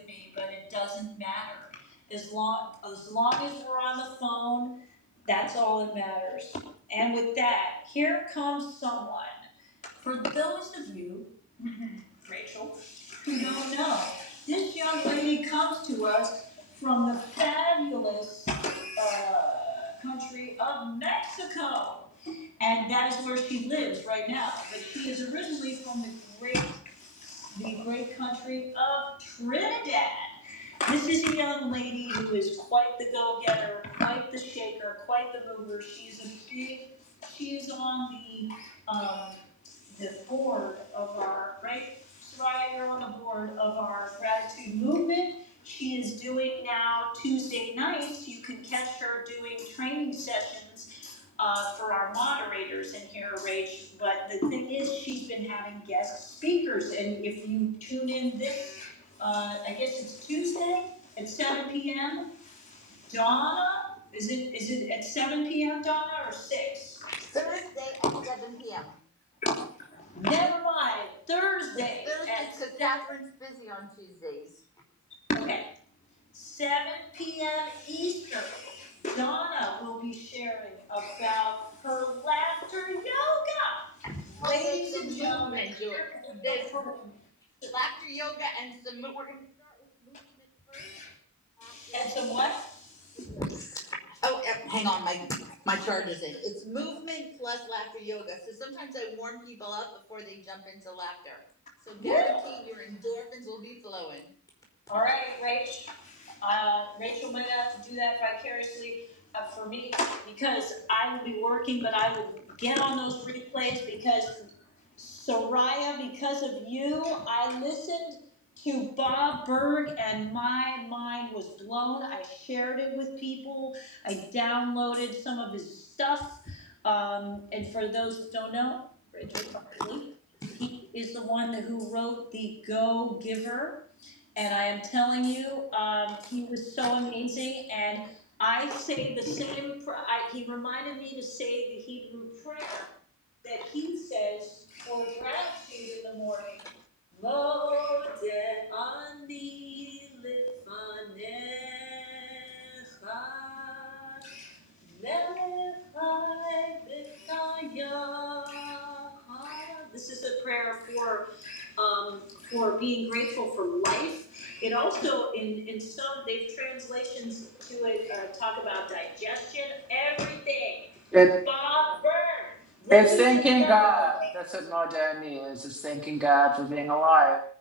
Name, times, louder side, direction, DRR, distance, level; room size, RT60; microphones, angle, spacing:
voice 1, 0.0-1.8 2.1-4.7 5.3-6.6 6.9-9.4 9.8-11.3 11.6-36.9 37.2-67.1 69.4-72.5 72.8-72.9 75.3-75.7 76.3-83.9 84.4-85.6 85.9-87.1 87.6-87.8 90.7-91.1 91.6-93.3 102.0-102.6 104.9-114.5 115.0-118.2 118.6-128.8 129.1-129.3 129.8-130.0 130.9-133.7 134.0-142.8 143.4-146.6 147.1-154.6 154.8-171.0 171.5-174.4, left 1 dB, 35° left, 2 dB, 3.4 m, -31 dB
voice 2, 67.0-69.0 71.7-74.5 84.0-86.0 86.3-86.6 87.7-90.9 91.6-91.7 93.2-95.3 95.6-101.4 101.9-104.3 129.3-129.8 130.4-130.7 131.0-131.1 138.7-138.8 142.6-142.9 143.5-143.6, equal, 15° left, 1 dB, 4.8 m, -36 dB
voice 3, 172.9-174.4 174.7-177.4, right 1 dB, 5° right, 0 dB, 2.2 m, -22 dB
24.5 x 10.5 x 5.6 m, 0.43 s
head